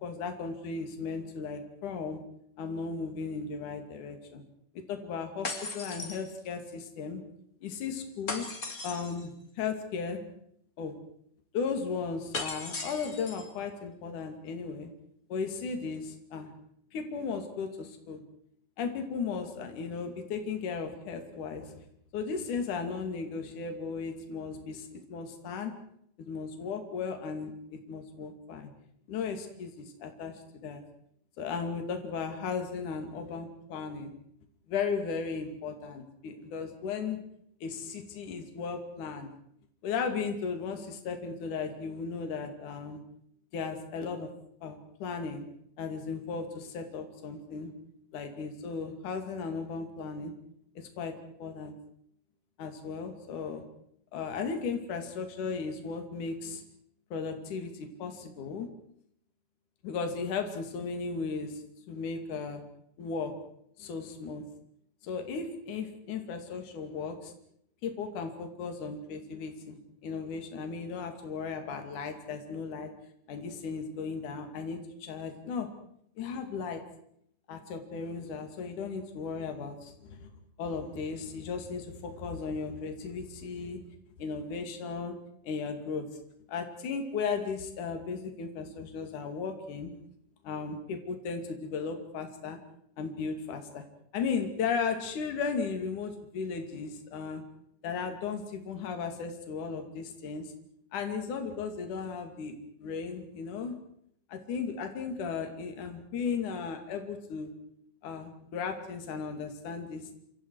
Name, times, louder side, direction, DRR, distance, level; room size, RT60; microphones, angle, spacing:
voice 1, 0.0-2.2 2.6-4.4 4.7-7.2 7.6-8.5 8.8-10.2 10.8-11.0 11.5-14.9 15.3-16.5 16.9-18.2 18.8-21.8 22.1-25.7 26.2-28.7 29.1-30.3 30.6-30.8 31.4-34.1 34.7-37.2 37.6-39.3 39.8-43.0 43.5-44.3 44.6-45.4 45.8-47.7 48.1-50.3 50.8-51.1 51.4-51.7 52.6-53.6 54.1-56.6 57.1-58.7 59.8-62.6 63.0-63.3 63.8-64.5 65.0-67.3 67.8-72.9 73.3-75.7 76.2-76.8 77.5-80.3 80.6-83.8 84.2-85.2 85.4-86.1 86.5-90.0 90.4-92.6 93.0-93.9 94.1-97.4 97.8-100.5 100.9-103.8 104.3-107.5 108.0-110.1, left 5 dB, 55° left, 5 dB, 3.8 m, -36 dB
sound 1, 5.4-6.7 8.3-9.3 12.3-13.5, left 3 dB, 25° left, 2.2 m, -38 dB
29.0 x 26.5 x 4.8 m, 0.69 s
omnidirectional pair, 4.5 m